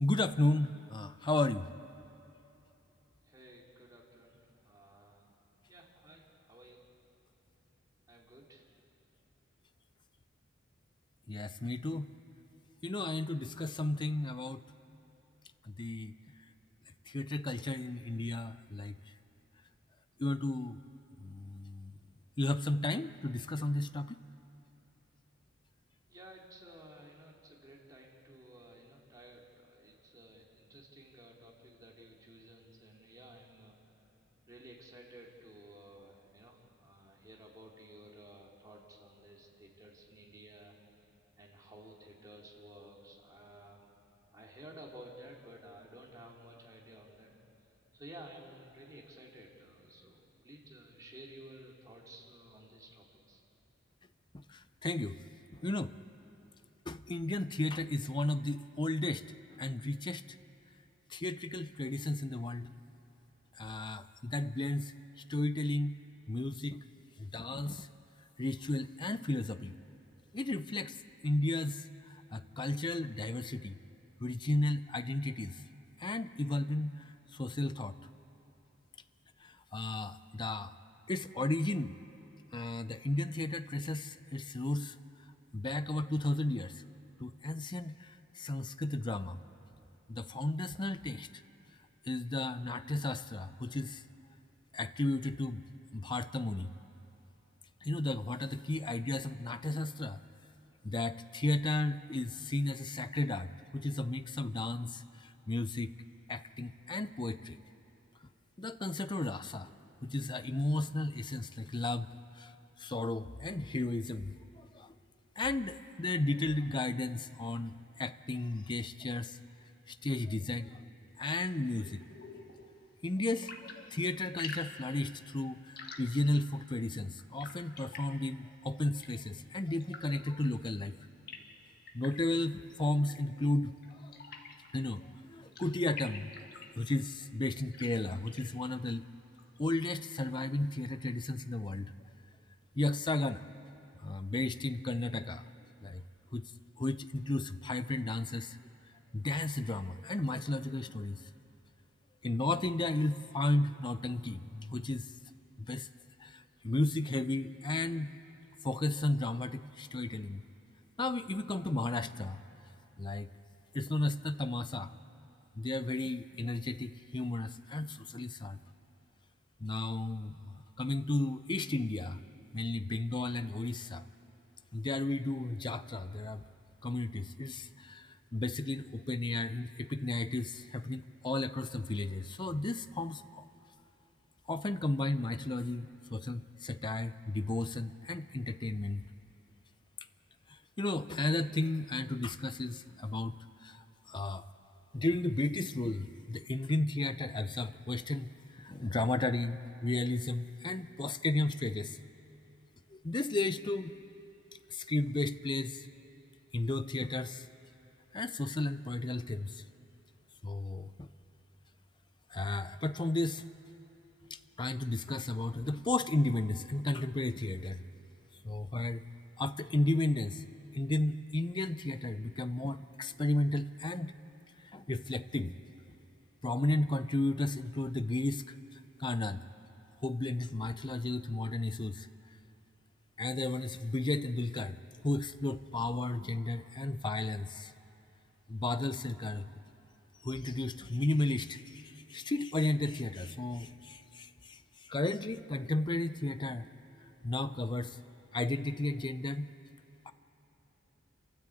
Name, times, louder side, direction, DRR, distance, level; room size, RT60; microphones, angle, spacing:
voice 1, 0.0-1.7 11.3-12.1 12.8-14.6 15.6-16.1 17.1-18.9 20.2-20.8 21.2-21.9 22.4-24.2 54.3-55.2 55.6-55.9 56.9-59.2 59.5-60.2 61.1-62.7 63.5-64.9 65.3-66.8 67.2-67.9 68.4-69.7 70.3-73.8 74.2-75.6 76.0-77.0 77.3-77.9 79.4-80.7 81.1-81.9 82.5-85.0 85.5-86.8 87.2-89.4 90.1-91.3 92.1-94.0 94.7-95.6 95.9-96.7 97.8-100.2 100.8-105.9 106.3-107.6 108.6-109.7 110.0-112.1 112.4-112.5 112.8-114.9 115.4-119.4 119.9-120.8 121.2-122.0 123.0-131.0 131.9-134.1 134.7-136.3 136.8-139.1 139.6-141.9 142.8-143.4 144.0-145.5 145.8-146.0 146.3-146.5 146.8-148.6 149.1-151.2 152.2-155.1 155.6-155.9 156.2-158.1 158.6-160.4 161.0-162.4 163.0-163.3 163.7-164.9 165.5-168.6 169.6-172.2 172.5-174.0 174.7-176.4 176.8-183.4 184.5-189.1 190.5-193.3 193.6-194.4 194.9-202.0 202.9-203.9 204.7-205.9 206.5-207.5 208.1-209.6 210.4-211.1 212.3-213.4 214.3-217.8 218.4-219.0 219.4-224.1 224.6-225.5 226.4-229.4 230.0-232.1 233.2-234.8 235.0-237.7 238.5-239.5 240.2-246.7 247.2-248.0 248.3-249.5 250.1-250.2, left 2 dB, 25° left, 13 dB, 0.5 m, -34 dB
voice 2, 3.2-5.2 5.7-6.8 8.1-8.6 26.1-33.8 34.5-40.8 41.4-43.8 44.3-47.3 47.9-53.4, right 1 dB, 20° right, -1 dB, 2.8 m, -54 dB
sound 1, 121.8-140.0, left 5 dB, 55° left, 1.6 m, -51 dB
29.0 x 13.5 x 8.4 m, 3.0 s
head